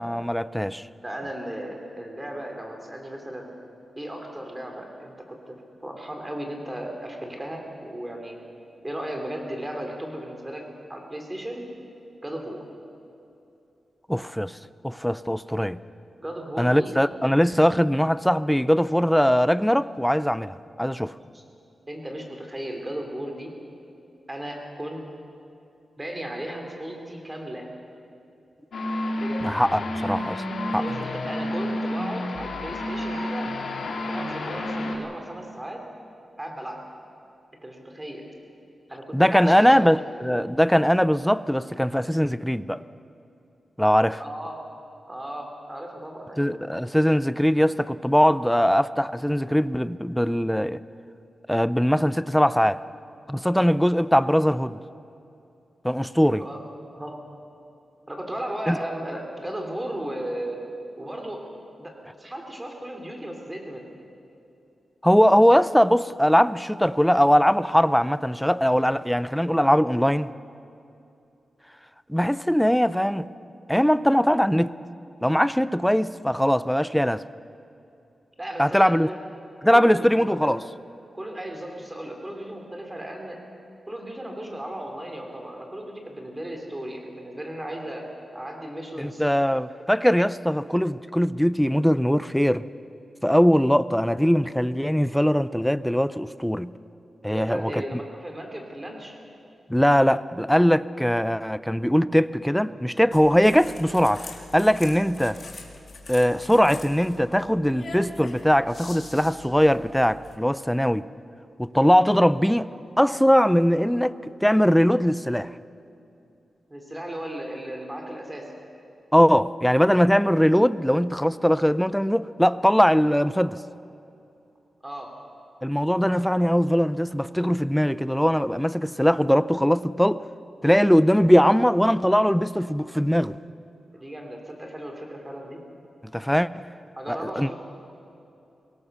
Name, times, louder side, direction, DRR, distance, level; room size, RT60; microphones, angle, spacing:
voice 1, 0.0-0.8 14.1-14.5 14.8-15.8 16.6-21.1 29.4-30.4 30.7-30.8 39.1-42.8 43.8-44.2 46.4-50.8 51.5-52.8 53.3-54.8 55.8-56.4 58.7-58.8 65.0-70.3 72.1-73.3 73.7-74.8 75.2-77.2 78.6-79.1 79.6-80.6 89.0-92.7 93.2-96.7 97.2-98.0 99.7-105.4 106.1-111.1 111.6-112.7 113.0-115.5 119.1-123.6 125.6-130.2 130.6-133.4 136.1-136.6 137.1-137.5, equal, ahead, 16 dB, 0.4 m, -21 dB
voice 2, 1.0-3.5 4.0-5.6 5.8-8.4 8.8-10.6 10.9-11.7 12.2-12.6 16.2-16.9 21.3-21.4 21.9-23.5 24.3-25.0 26.0-27.7 29.1-29.5 29.8-30.0 30.6-33.5 34.1-35.8 36.4-36.8 37.6-38.2 38.9-39.9 44.2-44.7 45.1-46.5 56.4-56.6 56.9-57.2 58.1-60.6 61.0-61.5 61.8-63.9 78.4-79.2 79.7-80.7 81.1-83.4 83.9-89.2 97.3-99.2 116.7-118.5 124.8-125.2 133.9-135.6 137.0-137.6, right 1 dB, 15° right, 2 dB, 3.2 m, -35 dB
sound 1, 28.7-35.0, left 1 dB, 85° left, 2.7 m, -30 dB
sound 2, 103.1-110.4, left 3 dB, 50° left, 2.2 m, -43 dB
23.5 x 17.5 x 6.8 m, 2.7 s
wide cardioid pair, 135°, 0 cm